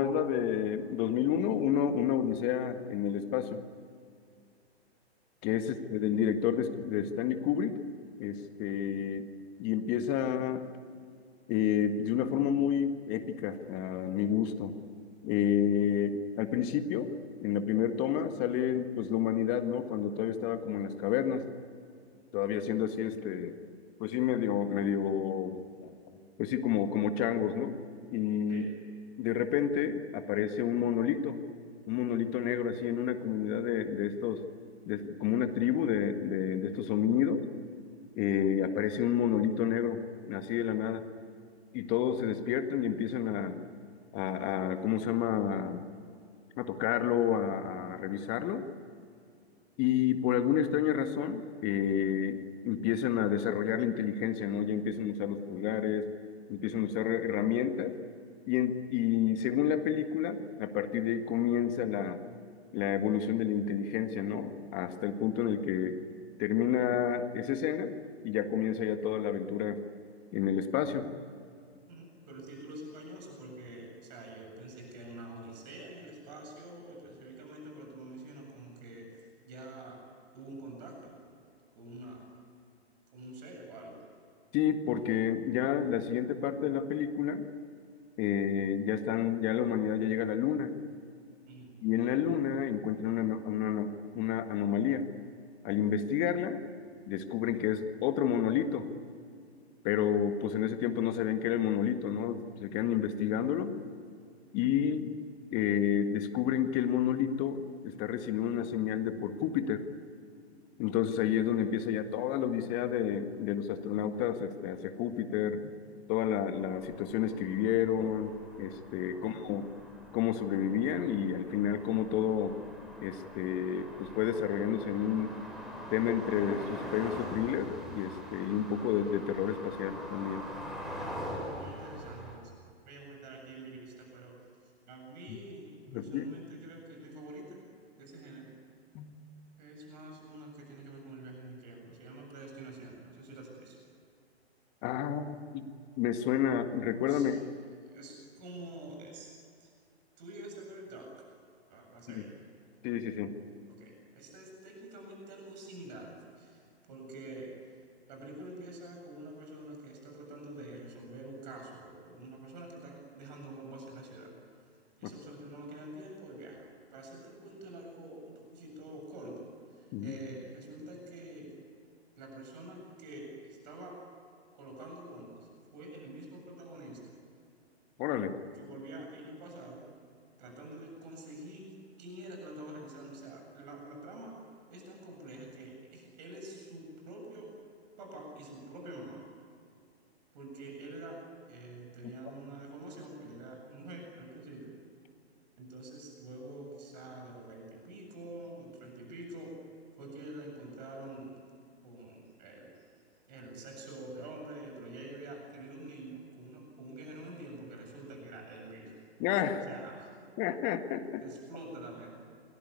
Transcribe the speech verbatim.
Es la de dos mil uno, uno, Una odisea en el espacio, que es este, del director de, de Stanley Kubrick, este, y empieza eh, de una forma muy épica, a mi gusto. Eh, al principio, en la primera toma, sale pues, la humanidad, ¿no? Cuando todavía estaba como en las cavernas, todavía siendo así, este, pues sí, medio, medio, pues sí, como, como changos, ¿no? Y de repente aparece un monolito, un monolito negro así en una comunidad de, de estos, de, como una tribu de, de, de estos homínidos, eh, aparece un monolito negro, así de la nada, y todos se despiertan y empiezan a, a, a ¿cómo se llama?, a, a tocarlo, a, a revisarlo, y por alguna extraña razón eh, empiezan a desarrollar la inteligencia, ¿no? Ya empiezan a usar los pulgares, empiezan a usar herramientas, y, en, y según la película, a partir de ahí comienza la, la evolución de la inteligencia, ¿no? Hasta el punto en el que termina esa escena y ya comienza ya toda la aventura en el espacio. ¿Pero el título es engañoso? Porque, o sea, yo pensé que era una odisea en el espacio, específicamente porque tú lo mencionas como que ya hubo un contacto con, una, con un ser o algo. Sí, porque ya la siguiente parte de la película, eh, ya están, ya la humanidad ya llega a la luna, mm. y en la luna encuentran una, una, una anomalía. Al investigarla, descubren que es otro monolito, pero pues en ese tiempo no sabían que era el monolito, ¿no? Se quedan investigándolo y eh, descubren que el monolito está recibiendo una señal de por Júpiter. Entonces ahí es donde empieza ya toda la odisea de, de los astronautas este, hacia Júpiter, todas la, las situaciones que vivieron, este, cómo, cómo sobrevivían y al final cómo todo este, pues fue desarrollándose en un tema entre suspenso, thriller y, este, y un poco de, de terror espacial también. Voy a guardar aquí en mi lista, pero a mí personalmente creo que mi favorita de ese género es más una que tiene que ver con el viaje en el tiempo. Se llama Predestinación. No sé si la sabes. Ah, me suena. Recuérdame. Es, es como es. Tú llegaste a ver el Dark, la serie. Sí, sí, sí. Ok. Esta es técnicamente algo similar, porque la película empieza con una persona que está tratando de resolver un caso, una persona que está dejando bombas en la ciudad. Y esa persona no queda tiempo de viaje. Para hacerte cuenta algo un poquito corto, eh, resulta que la persona que estaba colocando bombas fue el mismo protagonista. Órale. Que volvía en el pasado tratando de conseguir quién era que lo estaba realizando. O sea, la, la trama es tan compleja que él es su propio papá y su propia mamá. Porque él era, eh, tenía una deformación, él era mujer al principio. Entonces, luego, quizá de los veinte y pico, treinta y pico, fue que la encontraron con eh, el sexo de hombre, pero ya había tenido un niño con, con un viaje en el tiempo que resulta que era él mismo. O sea, explota la mente.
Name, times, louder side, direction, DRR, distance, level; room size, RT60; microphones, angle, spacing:
voice 1, 0.0-3.6 5.4-7.8 8.2-9.3 9.6-10.6 11.5-14.7 15.2-17.1 17.4-21.5 22.3-23.6 24.0-25.9 26.4-27.8 28.1-28.6 29.2-31.4 31.9-34.4 34.9-37.4 38.2-41.0 41.7-43.6 44.1-45.8 46.6-48.6 49.8-56.1 56.5-58.0 58.5-62.2 62.7-66.0 66.4-68.0 68.2-69.8 70.3-71.1 84.5-87.5 88.2-90.7 91.8-95.1 95.6-96.6 97.1-98.9 99.8-103.8 104.5-105.1 105.5-109.9 110.8-115.7 116.1-119.7 120.1-122.5 123.0-125.4 125.9-130.4 135.3-135.4 135.9-136.3 139.0-139.2 144.8-145.7 146.0-147.4 152.1-152.2 152.8-153.3 165.0-165.1 169.9-170.1 178.0-178.3 209.2-209.7 210.4-211.2, left 9 dB, 25° left, 9 dB, 1.7 m, -30 dB
voice 2, 71.9-80.0 80.3-81.2 81.7-82.3 83.1-84.0 91.5-91.7 119.1-119.6 131.1-132.5 132.8-137.7 138.0-138.5 139.6-143.8 147.1-147.5 147.9-149.3 149.6-149.7 150.2-151.1 151.7-152.4 153.7-157.8 158.1-164.3 164.6-164.7 165.0-166.7 166.9-171.5 172.2-174.0 174.5-177.1 178.5-179.9 180.4-184.3 184.7-187.5 188.0-189.3 190.3-191.2 191.5-194.8 195.6-199.6 200.0-201.4 201.8-203.0 203.3-209.0 209.7-210.1 211.2-212.1, right 1 dB, 40° right, 2 dB, 7.9 m, -47 dB
sound 1, 116.5-132.4, equal, ahead, 5.7 m, -44 dB
28.5 x 21.0 x 9.7 m, 2.3 s
figure-of-eight pair, 125°, 33 cm